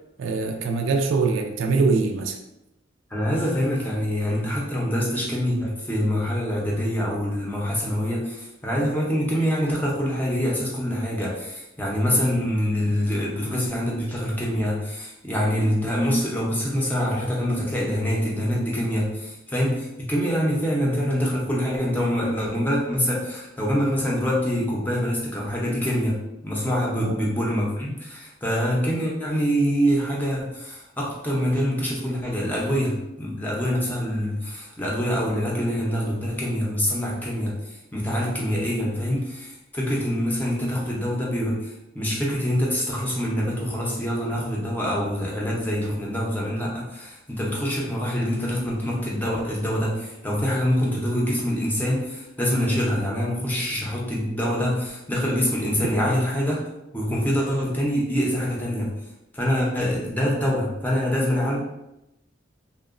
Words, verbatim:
آه، كمجال شغل يعني بتعملوا ايه مثلا؟ انا عايز افهمك يعني يعني انت حتى لو مدرستش كيمياء في المرحله الاعداديه او المرحله الثانويه، انا عايز افهمك ان الكيمياء يعني داخله في كل حاجه، هي اساس كل حاجه. يعني مثلا البوتاجاز اللي عندك بيشتغل كيمياء. يعني انت بص، لو بصيت مثلا على حاجه عندك هتلاقي دهانات، الدهانات دي كيمياء. فاهم؟ الكيمياء يعني فعلا فعلا داخله في كل حاجه. انت لو لو جنبك مثلا لو جنبك مثلا دلوقتي كوبايه بلاستيك او حاجه، دي كيمياء مصنوعه ب- ببوليمر. فاهم؟ فالكيمياء يعني حاجه، اكتر مجال منتشر في كل حاجه. الادويه الادويه نفسها ال- الادويه او العلاج اللي احنا بناخده ده كيمياء، مصنع كيمياء، متعالج كيميائيا. فاهم؟ فكره ان مثلا انت تاخد الدواء ده بيبقى مش فكره ان انت تستخلصه من النبات وخلاص يلا ناخد الدواء او علاج زي اللي كنا بناخده زمان، لا. انت بتخش في مراحل اللي انت لازم تنقي الدواء الدواء ده. لو في حاجه ممكن تضر جسم الانسان لازم نشيلها. يعني انا ما اخش احط الدواء ده داخل جسم الانسان يعالج حاجه ويكون في ضرر تاني يأذي حاجه تانيه. فانا ده الدواء، فانا لازم اعالجه.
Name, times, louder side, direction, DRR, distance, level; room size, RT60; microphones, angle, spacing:
voice 1, 0.2-2.4 27.0-27.1, right 4 dB, 75° right, 4 dB, 0.3 m, -23 dB
voice 2, 3.1-56.7 56.9-58.9 59.3-61.6, equal, 10° left, -3 dB, 0.5 m, -25 dB
2.8 x 2.0 x 2.4 m, 0.89 s
head